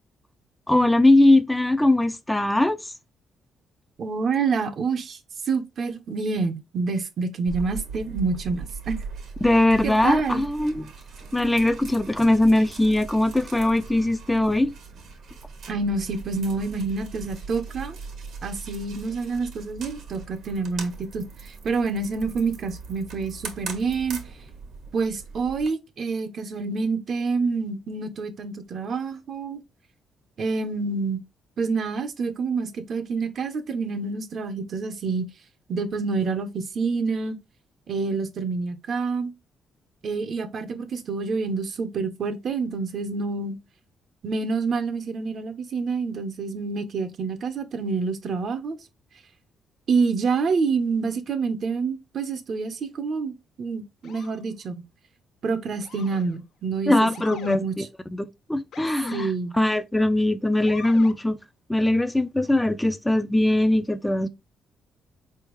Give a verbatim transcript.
Hola amiguita, ¿cómo estás? Hola, uy, súper bien. Desde que me llamaste, mucho más. ¿De ¿Qué verdad? tal? Ay, me alegra escucharte con esa energía. ¿Cómo te fue hoy? ¿Qué hiciste hoy? Ay, no, sí, pues no, imagínate, o sea, toca, así no salgan las cosas bien, toca tener buena actitud. Pero bueno, ese no fue mi caso, me fue súper bien. Pues hoy, eh, casualmente, mm, no tuve tanto trabajo. Em, pues nada, estuve como más que todo aquí en la casa terminando unos trabajitos así de pues no ir a la oficina, eh, los terminé acá. Eh, y aparte porque estuvo lloviendo súper fuerte, entonces no, menos mal no me hicieron ir a la oficina, entonces me quedé aquí en la casa, terminé los trabajos y ya, y básicamente pues estoy así como, mm, mejor dicho, procrastinando, no hice Ah, así como mucho. procrastinando. Sí, Ay, pero amiguita, me alegra mucho. Me alegra siempre saber que estás bien y que te vas.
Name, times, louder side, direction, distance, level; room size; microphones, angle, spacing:
voice 1, 0.7-2.9 9.4-10.9 11.3-14.7 56.9-57.9 58.1-61.4 61.7-64.3, left 1 dB, 10° left, 0.4 m, -21 dB
voice 2, 4.0-5.2 5.5-9.0 9.8-10.5 15.7-18.0 18.4-24.2 24.9-29.6 30.4-31.2 31.6-35.3 35.7-37.4 37.9-39.3 40.0-43.6 44.2-48.8 49.9-54.8 55.4-57.9 59.1-59.6, right 4 dB, 55° right, 0.7 m, -27 dB
sound 1, 7.5-25.7, right 5 dB, 70° right, 1.2 m, -40 dB
Motor vehicle (road) / Siren, 54.0-54.4 55.8-56.4 57.1-57.6 58.7-59.3 60.6-61.2, left 7 dB, 75° left, 0.5 m, -42 dB
4.4 x 3.4 x 3.1 m
cardioid pair, 90°, 0 cm